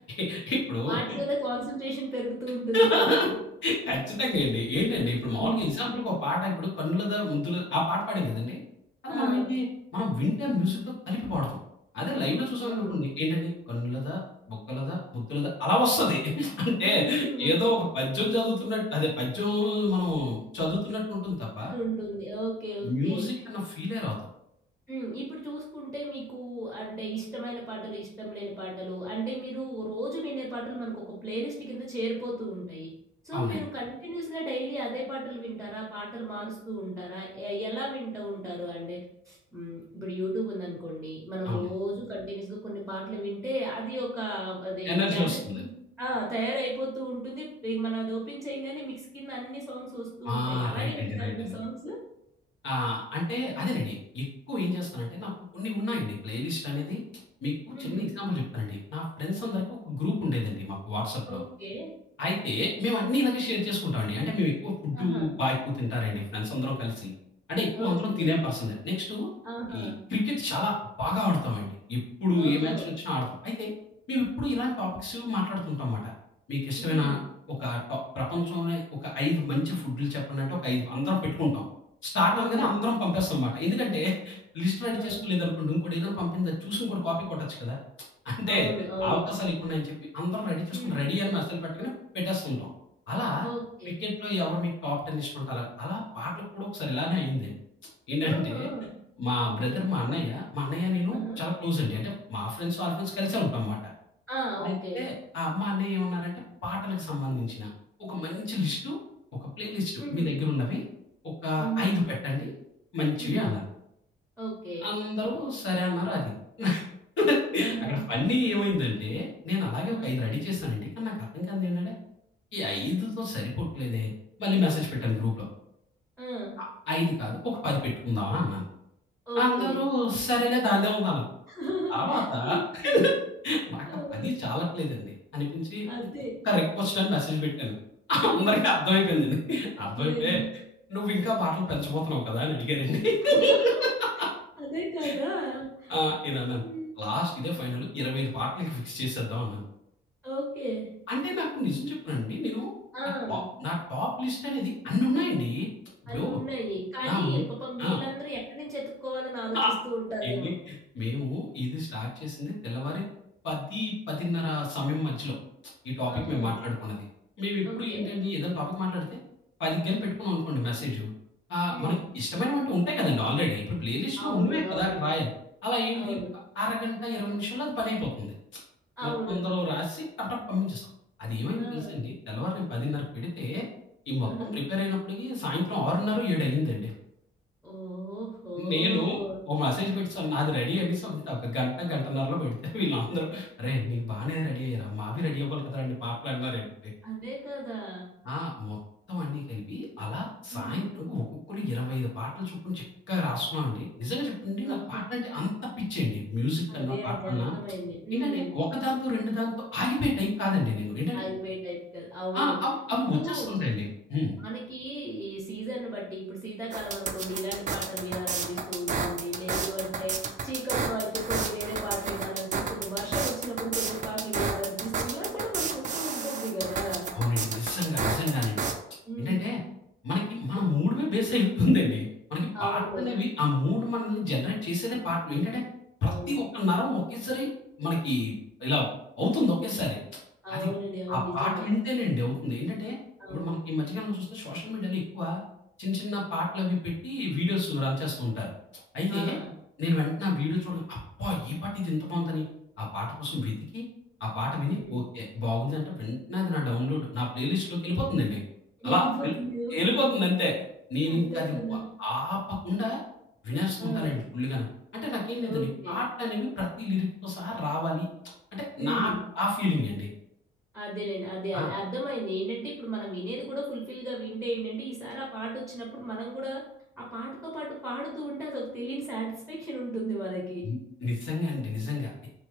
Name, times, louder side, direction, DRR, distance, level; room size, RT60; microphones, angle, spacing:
voice 1, 0.1-1.2 2.7-3.3 3.6-8.6 9.0-9.6 9.9-10.8 11.1-11.6 11.9-14.2 14.5-21.7 22.8-24.2 33.3-33.6 41.4-41.7 44.8-45.6 50.2-51.5 52.6-57.0 57.4-61.4 62.2-67.1 67.5-69.3 69.7-73.7 74.1-76.1 76.5-77.2 77.6-81.6 82.0-87.8 88.2-88.7 89.0-92.7 93.1-93.5 94.0-97.5 98.1-98.7 99.2-103.8 104.6-106.3 106.6-107.7 108.0-109.0 109.4-110.8 111.4-112.5 112.9-113.6 114.8-116.8 117.2-121.9 122.5-124.1 124.4-125.5 126.6-128.6 129.4-131.2 131.9-133.1 133.4-133.8 134.1-136.1 136.4-137.7 138.1-140.4 140.9-144.3 145.0-145.1 145.9-146.6 147.0-149.6 151.1-152.7 153.3-155.7 156.0-156.4 157.0-157.4 157.8-158.0 159.5-159.7 160.2-163.0 163.4-165.3 165.8-167.0 167.4-169.1 169.6-171.1 171.5-175.3 175.6-176.2 176.6-178.3 179.0-180.9 181.2-183.6 184.1-186.9 188.5-189.2 189.5-196.9 198.2-198.8 199.1-205.5 205.8-207.5 208.1-211.2 212.3-214.4 227.1-228.7 229.2-229.6 230.0-235.6 236.0-237.5 237.8-238.9 239.2-240.0 240.5-240.7 241.1-242.9 243.3-245.4 245.8-248.5 248.9-249.4 249.8-252.4 252.8-253.8 254.2-258.4 258.8-259.3 259.7-260.5 260.9-263.0 263.4-264.7 264.9-268.0 268.5-270.1 271.5-271.7 280.6-282.3, left 2 dB, 70° left, -3 dB, 1.3 m, -29 dB
voice 2, 0.9-3.4 5.3-5.8 9.1-9.5 12.6-13.0 16.8-17.7 21.6-23.4 24.9-32.9 33.2-45.7 46.0-52.0 57.7-58.1 61.3-61.9 64.9-65.3 67.8-68.3 69.4-70.0 72.4-72.9 76.8-77.2 82.3-82.7 84.8-85.3 88.5-89.3 90.7-91.0 93.4-94.0 98.2-98.9 99.4-99.9 101.1-101.4 104.3-105.0 110.0-110.4 111.6-111.9 113.2-113.5 114.4-114.9 117.6-118.0 119.8-120.2 126.2-126.6 129.3-129.8 131.6-133.1 133.9-134.3 135.9-136.4 138.4-138.7 140.0-140.5 143.2-143.9 144.6-145.9 146.6-146.9 150.2-150.9 152.9-153.5 156.1-160.6 166.1-166.6 167.6-168.1 171.7-172.1 174.2-175.0 175.9-176.3 179.0-179.5 181.6-182.0 184.2-184.5 187.6-189.4 197.0-198.1 200.5-200.9 204.6-205.1 206.7-208.6 211.1-212.6 212.9-213.6 214.4-227.1 229.1-229.6 232.5-233.1 236.0-236.4 240.4-241.7 243.2-243.6 249.1-249.5 254.7-255.0 258.8-260.1 261.0-261.9 263.8-264.2 265.4-266.0 268.8-269.2 270.7-276.6 277.0-280.7, right 1 dB, ahead, -4 dB, 0.9 m, -35 dB
sound 1, 216.7-228.7, right 5 dB, 40° right, 0.5 m, -31 dB
3.2 x 2.3 x 3.2 m, 0.79 s
cardioid pair, 90°, 20 cm